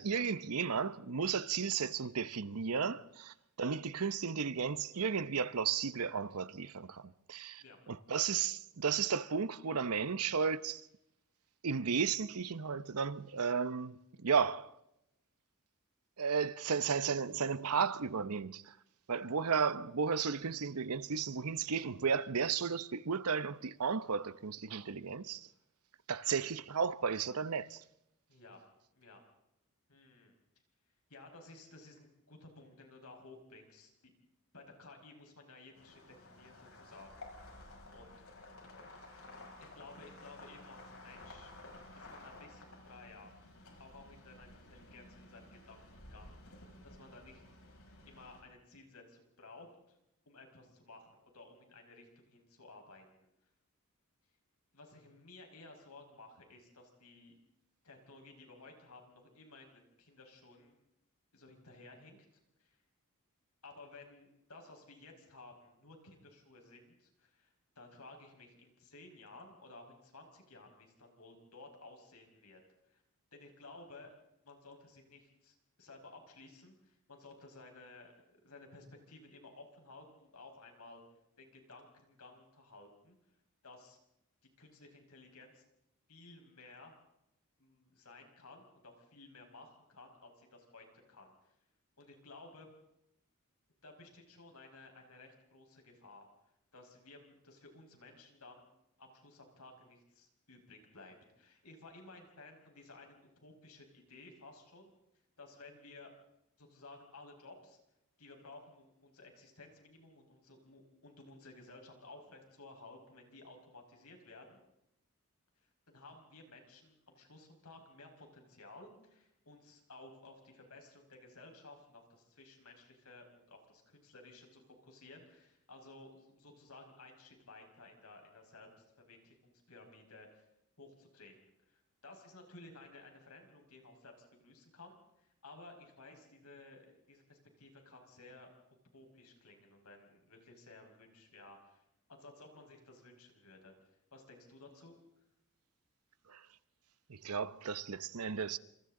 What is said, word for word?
Irgendjemand muss eine Zielsetzung definieren, damit die Künstliche Intelligenz irgendwie eine plausible Antwort liefern kann. Ja. Und das ist, das ist der Punkt, wo der Mensch halt im Wesentlichen halt dann, ähm, ja, äh, sein, sein, seinen, seinen Part übernimmt. Weil woher, woher soll die Künstliche Intelligenz wissen, wohin es geht und wer, wer soll das beurteilen, ob die Antwort der Künstlichen Intelligenz tatsächlich brauchbar ist oder nicht? Ja, ja. Hm. Ja, das ist, das ist ein guter Punkt, den du da hochbringst. Die, bei der K I muss man ja jeden Schritt definieren, sozusagen. Und ich glaube, ich glaube eben als Mensch ist man ein bisschen freier, auch, auch in seiner Intelligenz, in seinen Gedankengang, dass man da nicht immer eine Zielsetzung braucht, um etwas zu machen oder um in eine Richtung hinzuarbeiten. Was ich mir eher Sorgen mache, ist, dass die Technologie, die wir heute haben, noch immer in den Kinderschuhen so hinterherhinkt. Aber wenn das, was wir jetzt haben, nur Kinderschuhe sind, dann frage ich mich in zehn Jahren oder auch in zwanzig Jahren, wie es dann wohl dort aussehen wird. Denn ich glaube, man sollte sich nicht selber abschließen, man sollte seine, seine Perspektiven immer offen halten und auch einmal den Gedankengang unterhalten, dass die künstliche Intelligenz viel mehr sein kann und auch viel mehr machen kann, als sie das heute kann. Und ich glaube, da besteht schon eine, eine recht große Gefahr, dass, wir, dass für uns Menschen dann am Schluss am Tag nichts übrig bleibt. Ich war immer ein Fan von dieser einen utopischen Idee, fast schon, dass wenn wir sozusagen alle Jobs, die wir brauchen, um unser Existenzminimum und, unser, und um unsere Gesellschaft aufrechtzuerhalten, wenn die automatisiert werden, dann haben wir Menschen am Schluss vom Tag mehr Potenzial, uns auf, auf die Verbesserung der Gesellschaft und auf das Zwischenmenschliche und auf das Künstlerische zu fokussieren. Also sozusagen einen Schritt weiter in der, in der Selbstverwirklichungspyramide hochzutreten. Das ist natürlich eine, eine Veränderung, die ich auch selbst begrüßen kann. Aber ich weiß, diese, diese Perspektive kann sehr utopisch klingen und wenn wirklich sehr wünscht, ja, als, als ob man sich das wünschen würde. Was denkst du dazu? Ich glaube, dass letzten Endes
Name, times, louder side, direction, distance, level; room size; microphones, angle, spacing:
voice 1, 0.0-7.0 7.3-10.8 11.6-14.7 16.2-18.7 19.1-25.5 26.1-27.8 146.3-146.4 147.1-148.6, right 6 dB, 85° right, 0.8 m, -34 dB
voice 2, 28.3-28.6 28.9-29.2 29.9-30.3 31.1-33.9 34.5-37.1 37.9-38.1 39.6-41.5 41.9-43.3 43.8-47.4 48.0-50.0 50.2-53.3 54.7-57.4 57.8-60.7 61.3-62.2 62.6-62.8 63.6-72.6 72.9-73.0 73.3-74.2 74.4-81.0 81.4-83.1 83.6-84.0 84.6-85.6 86.1-86.9 87.6-91.3 92.0-92.7 93.8-96.3 96.7-98.7 99.0-104.9 105.4-106.1 106.6-107.8 108.2-114.6 115.9-130.4 130.8-131.3 131.7-138.5 138.9-141.8 142.1-143.7 144.1-144.9, left 2 dB, 85° left, 5.1 m, -56 dB
sound 1, 35.8-48.4, left 2 dB, 70° left, 6.4 m, -54 dB
27.5 x 26.5 x 3.8 m
head